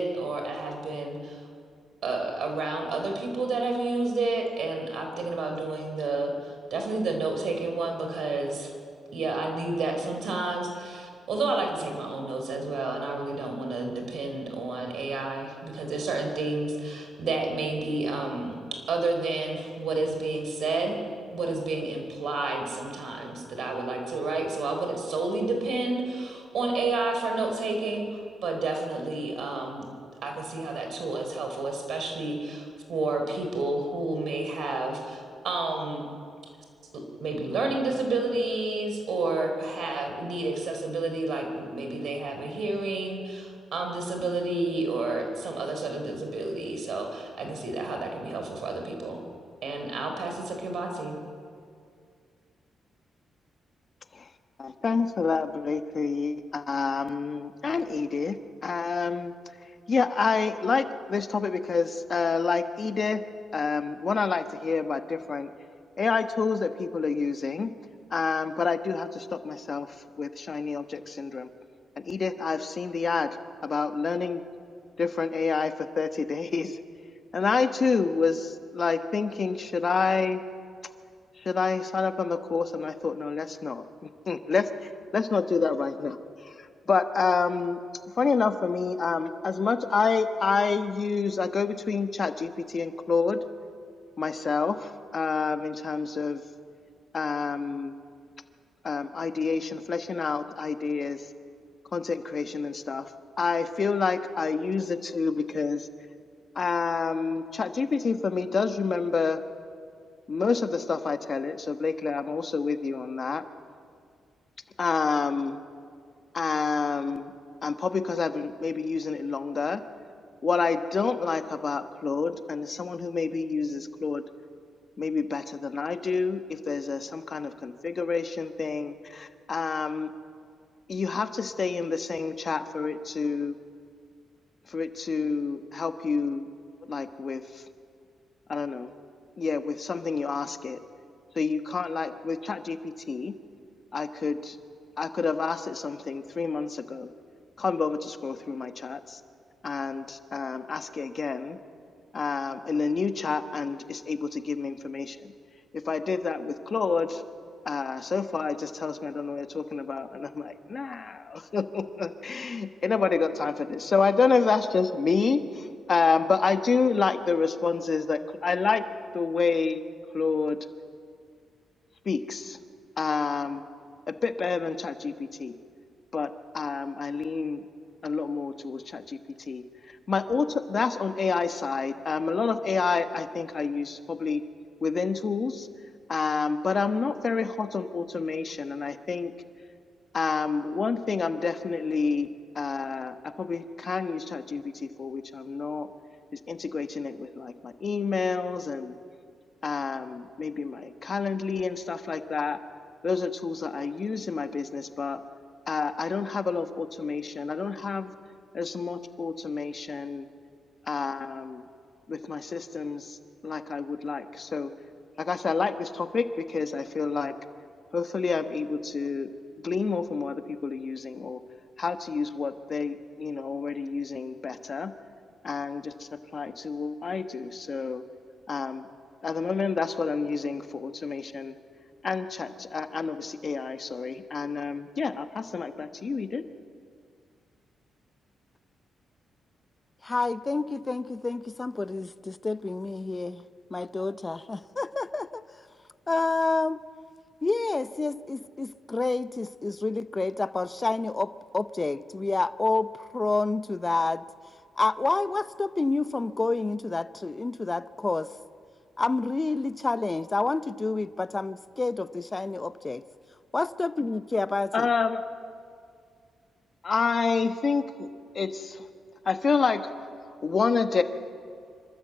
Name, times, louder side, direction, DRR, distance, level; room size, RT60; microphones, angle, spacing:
voice 1, 0.0-1.4 2.0-8.7 9.1-18.6 18.9-21.0 21.3-29.9 30.2-36.1 37.2-49.2 49.6-51.2, right 2 dB, 70° right, 4 dB, 4.3 m, -30 dB
voice 2, 54.6-59.3 59.9-63.2 63.5-65.5 66.0-67.7 68.1-71.5 72.0-73.3 73.6-74.4 75.0-76.8 77.3-80.4 81.4-87.8 88.2-93.4 94.2-96.4 97.1-97.9 98.8-101.2 101.9-103.1 103.4-105.9 106.5-109.4 110.3-113.4 114.8-115.6 116.3-117.2 117.6-119.8 120.4-124.2 125.0-130.1 130.9-133.6 134.7-136.4 136.9-137.6 138.5-138.9 139.4-140.8 141.3-143.3 143.9-144.6 145.0-147.1 147.6-149.2 149.6-151.6 152.1-155.3 155.7-157.2 157.6-168.8 169.1-169.8 170.1-170.6 172.0-172.6 173.0-173.6 174.1-175.6 176.1-177.6 178.0-179.2 179.5-179.6 180.1-184.4 184.8-185.7 186.1-189.3 190.1-192.3 192.5-195.9 196.3-199.0 199.6-202.6 203.0-205.2 205.7-208.1 208.5-210.3 210.9-211.6 212.1-213.2 213.4-214.7 215.2-217.3 217.9-219.3 219.6-221.4 221.8-224.9 225.4-228.0 228.5-228.9 229.2-231.5 232.0-236.4 264.7-265.2 266.8-268.1 268.3-268.9 269.2-269.9 270.4-271.0, left 5 dB, 45° left, 9 dB, 1.2 m, -28 dB
voice 3, 240.0-243.4 243.7-245.4 246.1-246.8 247.4-254.2 254.8-258.3 259.0-263.0 263.5-264.9, left 3 dB, 30° left, 15 dB, 0.6 m, -28 dB
26.5 x 13.0 x 8.1 m, 2.2 s
cardioid pair, 75°, 0 cm